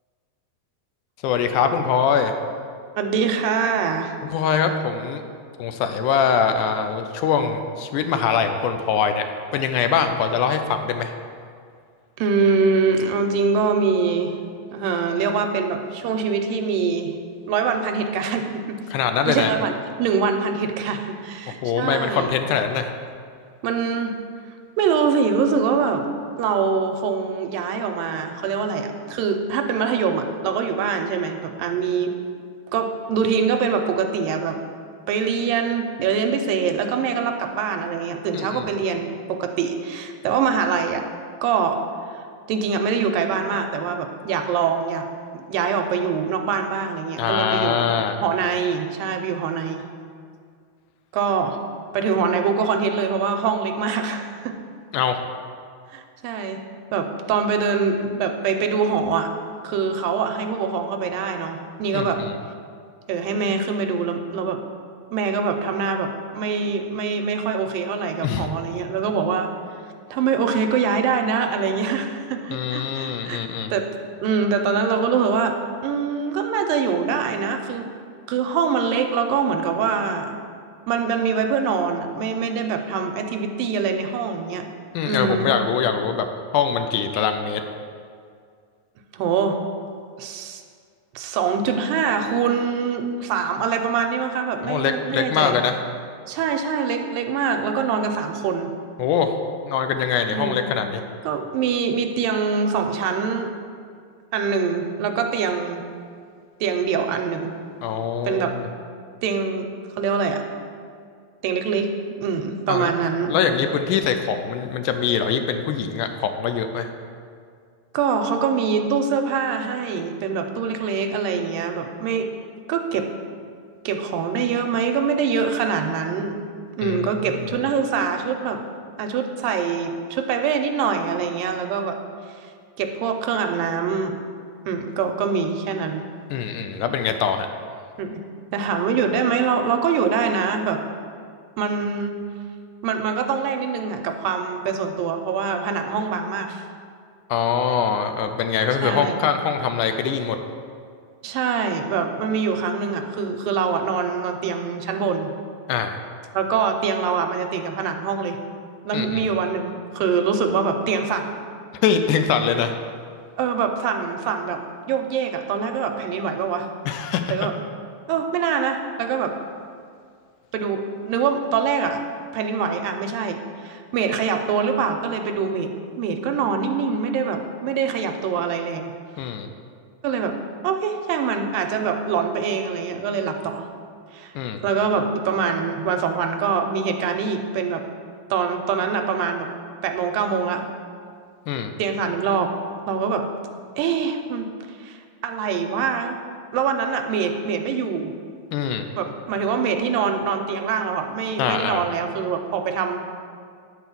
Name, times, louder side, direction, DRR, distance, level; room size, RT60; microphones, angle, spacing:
voice 1, 1.2-2.3 4.3-5.2 5.6-9.3 9.5-11.1 18.9-19.5 21.5-22.9 38.3-38.7 47.2-48.2 54.9-55.2 61.9-62.4 68.2-68.5 72.5-73.7 84.9-86.3 86.5-87.6 94.6-95.8 99.0-99.3 99.7-101.0 107.8-108.7 112.7-112.9 113.3-116.9 126.8-127.0 127.3-127.6 136.3-137.5 147.3-150.4 155.7-156.0 158.9-159.3 161.8-162.7 166.9-167.5 179.2-179.5 184.4-184.6 191.5-191.7 198.5-198.8 201.4-201.8, left 7 dB, 80° left, 8 dB, 1.8 m, -23 dB
voice 2, 3.0-4.1 12.2-14.4 14.7-17.2 17.5-18.7 19.3-22.4 23.6-24.2 24.8-26.1 26.4-32.1 32.7-34.6 35.1-41.0 41.4-41.8 42.5-45.1 45.3-47.9 48.2-49.8 51.1-51.6 51.9-54.6 55.9-56.6 56.9-59.3 59.6-62.2 63.1-64.6 65.1-69.5 70.1-73.4 73.7-73.9 74.2-75.6 75.8-77.9 78.3-80.4 80.9-84.7 85.1-85.5 89.1-89.6 90.2-90.6 91.2-95.6 96.3-98.7 100.3-100.7 101.2-103.5 104.3-105.8 106.6-107.5 108.2-108.5 109.2-109.7 110.0-110.4 111.4-113.4 117.9-122.3 122.7-123.1 123.9-126.4 126.8-128.6 129.0-132.0 132.8-134.2 134.7-136.1 138.0-138.2 138.5-140.8 141.6-142.2 142.8-146.6 148.8-149.3 151.2-155.3 156.3-158.4 158.9-161.3 163.4-164.6 164.9-166.7 167.3-167.6 168.1-169.3 170.5-172.0 172.3-178.9 180.0-180.4 180.6-183.7 184.1-184.3 184.6-187.8 188.3-189.5 189.8-190.7 191.8-192.5 192.9-193.3 193.8-194.5 194.8-196.2 196.5-198.1 199.0-203.0, right 6 dB, 80° right, 5 dB, 2.3 m, -24 dB
10.0 x 4.5 x 7.0 m, 2.1 s
omnidirectional pair, 4.1 m